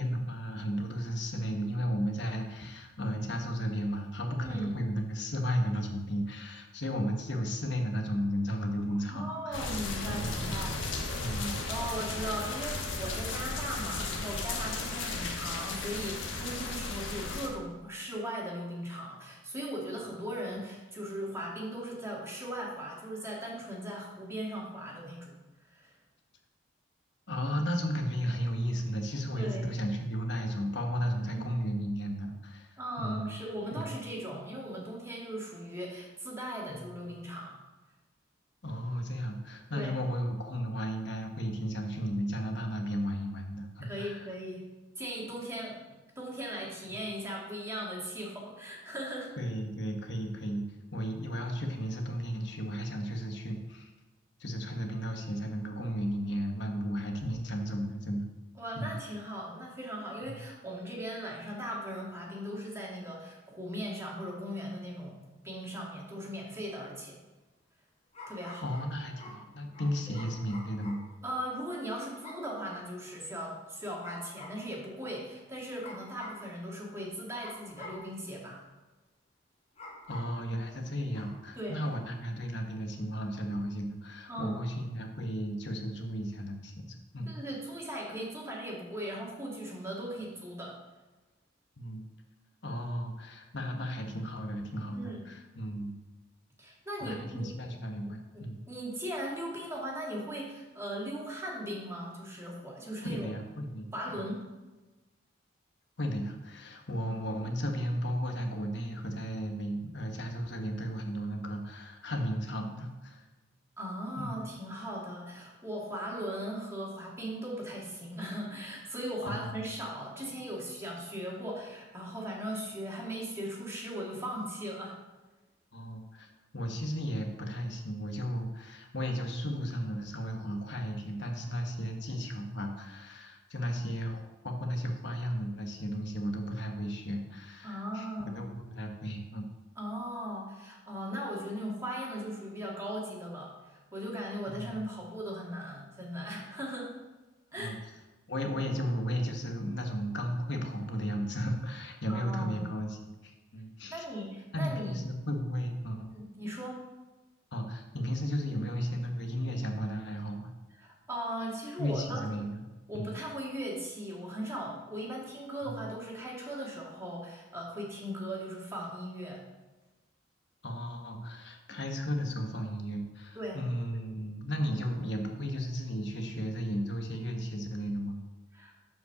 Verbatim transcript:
的话，很多都是室内的，因为我们在呃加州这边嘛，它不可能会有嗯，那个室外的那种冰，所以我们只有室内的那种人造的溜冰场。哦，明白明白。嗯，哦，我知道，因为我在加拿大嘛，然后加拿大冬天很长，所以冬天的时候就有各种室外的溜冰场。所以我觉得很多人就是滑冰都是在室外滑，就是在单纯在湖边上滑的那种。啊，那种感觉也很有意思的。其实我一直都对，想去溜那一种，包括那种在公园里面的。嗯，嗯，是我们倒是对。这种，因为我们冬天就是属于自带的，就是溜冰场。哦，这样。那如果对，我有空的话，应该会挺想去你们加拿大那边玩一玩的。可以可以，建议冬天冬天来体验一下不一样的气候。对对，可以可以。我一我要去肯定是冬天去，我还想就是去，就是穿着冰刀鞋在那个公园里面漫步，还挺想走的，真的。哇，那嗯。挺好，那非常好，因为我们这边晚上大部分人滑冰都是在那个湖面上或者公园的那种冰上面，都是免费的，而且特别哦，那好。还挺好。那冰鞋也是免费的吗？呃，如果你要是租的话，那就是需要需要花钱，但是也不贵，但是可能大部分人都是会自带自己的溜冰鞋吧。哦，原来是这样。那我对，大概对那边的情况有些了解了。我过去嗯，应该会就是注意一下那个鞋子。嗯。对对对，租一下也可以租，反正也不贵，然后护具什么的都可以租的。嗯。哦，那那还挺好的，挺好的。嗯，嗯，那你我还挺期待去那边玩。嗯。你既然溜冰的话，那你会呃溜旱冰吗？就是滑，就是那会的呀，种会的呀。嗯。滑轮。会的呀。我我们这边包括在国内和在美呃加州这边都有很多那个旱冰场的。啊，嗯。挺好的。我滑轮和滑冰都不太行，所以我滑的很哦。少。之前有想学过，然后反正学还没学出师，我就放弃了。哦，我其实也不太行，我就我也就速度上能稍微滑快一点，但是那些技巧啊，就那些包括那些花样的那些东西，我都不太会学，我都啊，不太会。嗯。哦，哦，那我觉得那种花样的就属于比较高级的了。我就感觉我在上面跑步都很难，现在。哦，我也我也就我也就是那种刚会跑步的样子，也没有特别高哦，级。嗯。那你，那你平时那你，会不会嗯嗯，你说。哦，你平时就是有没有一些那个音乐相关的爱好啊？呃，其实乐我倒是器之类的？我不嗯。太会乐器，我很少，我一般听歌的话都是开车的时候，呃，会听歌，就是放音乐。哦，开车的时候放音乐。对，嗯，那你就也不会就是自己去学着演奏一些乐器之类的吗？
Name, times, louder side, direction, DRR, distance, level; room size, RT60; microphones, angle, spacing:
voice 1, 0.0-9.7 10.0-10.6 11.2-11.6 27.3-33.4 33.7-33.9 38.6-44.3 49.4-50.7 50.9-53.9 54.4-58.3 58.7-58.9 60.2-60.3 68.6-71.0 80.1-87.3 91.8-92.1 92.6-95.9 97.0-98.6 103.0-103.9 106.0-113.2 114.2-114.3 119.2-119.7 125.7-126.3 126.5-139.4 144.5-144.7 147.6-147.8 148.3-154.0 154.5-156.1 157.5-160.5 161.8-162.6 162.9-163.1 165.6-165.8 170.6-178.2, equal, 65° left, 3 dB, 1.3 m, -34 dB
voice 2, 4.4-4.7 8.9-10.8 11.7-25.3 25.6-25.9 29.4-29.7 31.3-31.5 32.8-37.6 39.7-40.0 43.8-44.7 45.0-49.3 58.6-65.2 65.4-67.2 68.3-68.7 70.1-70.2 71.2-78.6 81.6-81.8 84.3-84.7 87.3-90.8 94.9-95.3 96.6-97.5 98.7-103.3 103.9-104.4 113.8-125.0 137.6-138.4 139.8-146.9 147.5-147.8 152.1-152.7 153.9-155.0 156.1-156.8 160.8-162.3 162.9-169.4 173.3-173.6 178.5-178.7, equal, 15° right, -3 dB, 1.9 m, -38 dB
sound 1, 9.5-17.5, left 3 dB, 90° left, 1.2 m, -35 dB
sound 2, 65.2-65.3 68.1-71.1 72.2-72.9 74.0-74.7 75.8-76.5 77.4-78.1 79.8-80.4 81.1-81.4 81.8-82.1, left 2 dB, 35° left, 1.4 m, -48 dB
7.3 x 5.7 x 6.5 m, 1.2 s
head